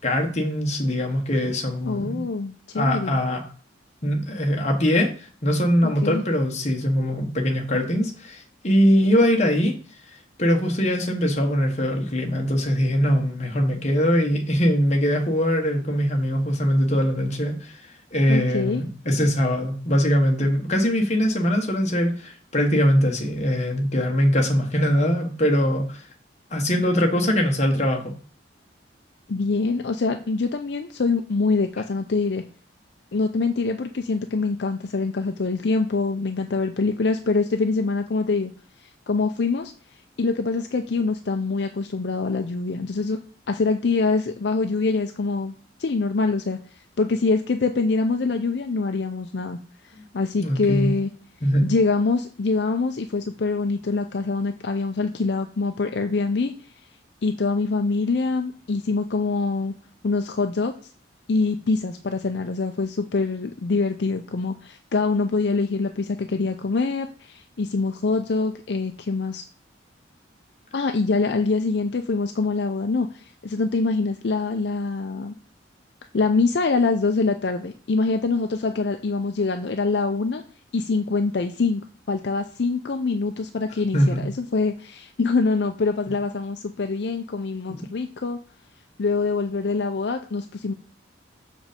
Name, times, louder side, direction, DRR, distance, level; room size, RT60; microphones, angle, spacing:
voice 1, 0.0-2.3 2.7-3.4 4.0-5.1 5.4-9.8 10.4-17.7 18.1-26.0 26.5-28.0 49.9-50.0 50.4-50.9 51.4-51.7 83.9-84.2 87.7-87.9, equal, 35° left, 2 dB, 1.3 m, -22 dB
voice 2, 1.9-3.2 5.8-6.2 18.3-18.8 29.3-32.4 33.1-38.5 38.8-39.7 40.2-43.2 43.5-45.5 45.8-49.6 49.8-51.1 51.6-56.5 57.2-59.7 60.0-60.7 61.3-69.4 70.7-75.3 76.1-80.4 80.7-81.8 82.1-88.4 89.0-90.7, left 3 dB, 60° left, 6 dB, 0.5 m, -24 dB
6.4 x 5.1 x 5.1 m, 0.40 s
head